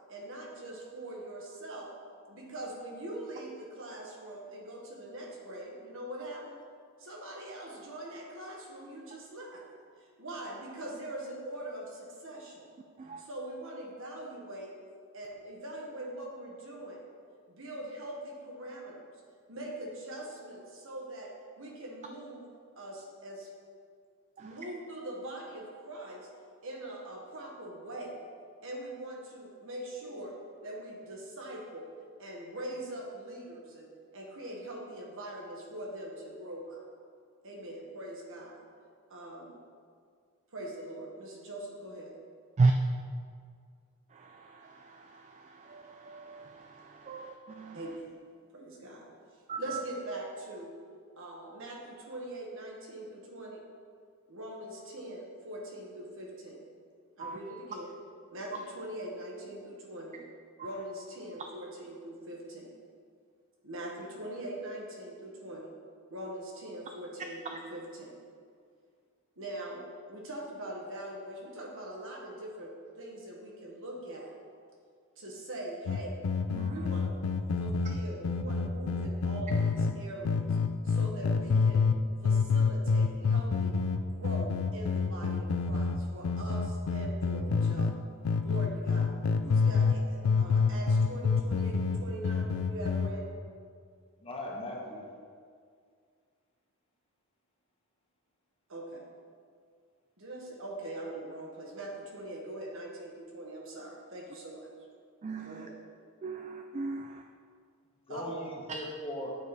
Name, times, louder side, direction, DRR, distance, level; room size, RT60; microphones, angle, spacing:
voice 1, 0.1-1.9 2.3-6.6 7.0-9.6 10.2-12.7 13.2-14.7 15.1-17.0 17.5-19.1 19.5-22.4 22.8-23.5 24.4-26.3 26.6-28.1 28.6-30.3 30.6-31.9 32.2-36.8 37.4-38.6 39.1-39.6 40.5-42.1 47.7-48.2 48.5-49.0 49.6-50.7 51.2-53.6 54.3-56.6 57.2-58.0 58.3-60.2 60.6-62.7 63.6-65.7 66.1-68.2 69.4-72.7 73.0-74.3 75.2-76.2 76.6-77.2 77.6-80.6 80.8-81.9 82.2-83.7 84.1-88.0 88.4-89.1 89.4-93.3 98.7-99.0 100.2-104.7 105.4-105.7 108.1-108.4, right 1 dB, 65° right, -1 dB, 1.4 m, -42 dB
voice 2, 45.7-46.4 47.1-47.3 47.6-47.8 49.5-49.6 57.2-57.3 76.6-76.7 105.2-105.7 106.2-107.2, right 3 dB, 30° right, 3 dB, 0.3 m, -31 dB
sound 1, 75.9-79.9 80.2-82.0 82.2-87.9 88.2-90.0 90.2-93.1, left 5 dB, 85° left, 0.4 m, -27 dB
voice 3, 94.2-95.0 108.1-109.3, left 1 dB, 25° left, -1 dB, 1.0 m, -39 dB
8.6 x 5.0 x 4.0 m, 2.1 s
head